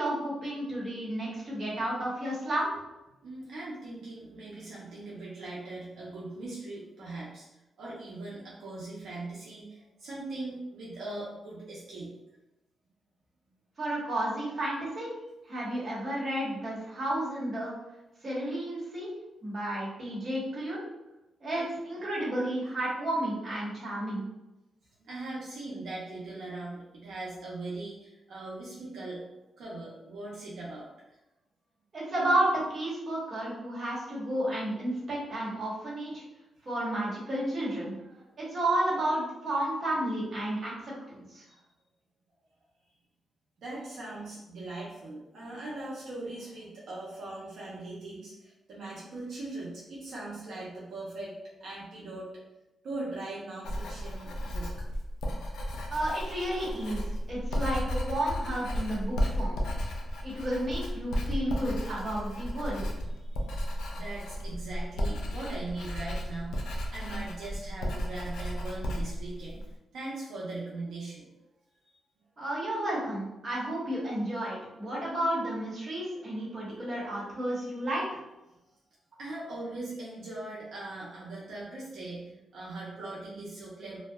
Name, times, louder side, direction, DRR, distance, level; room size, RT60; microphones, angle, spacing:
voice 1, 0.0-2.7 13.8-15.1 15.5-17.7 18.2-19.1 19.4-20.8 21.4-24.2 31.9-36.2 36.6-37.9 38.4-40.7 41.1-41.4 55.9-57.0 57.3-59.6 60.2-62.8 72.4-78.2, right 1 dB, 40° right, -7 dB, 1.1 m, -32 dB
voice 2, 3.2-7.5 7.8-12.1 25.0-29.2 29.6-30.9 38.1-38.4 41.5-41.6 43.6-52.3 52.8-54.7 59.7-60.2 63.1-66.6 66.9-69.6 69.9-71.4 79.2-84.0, right 2 dB, 80° right, -6 dB, 0.6 m, -40 dB
Writing, 53.6-69.7, equal, 85° left, 0.4 m, -34 dB
2.7 x 2.1 x 2.2 m, 0.96 s
cardioid pair, 100°, 0 cm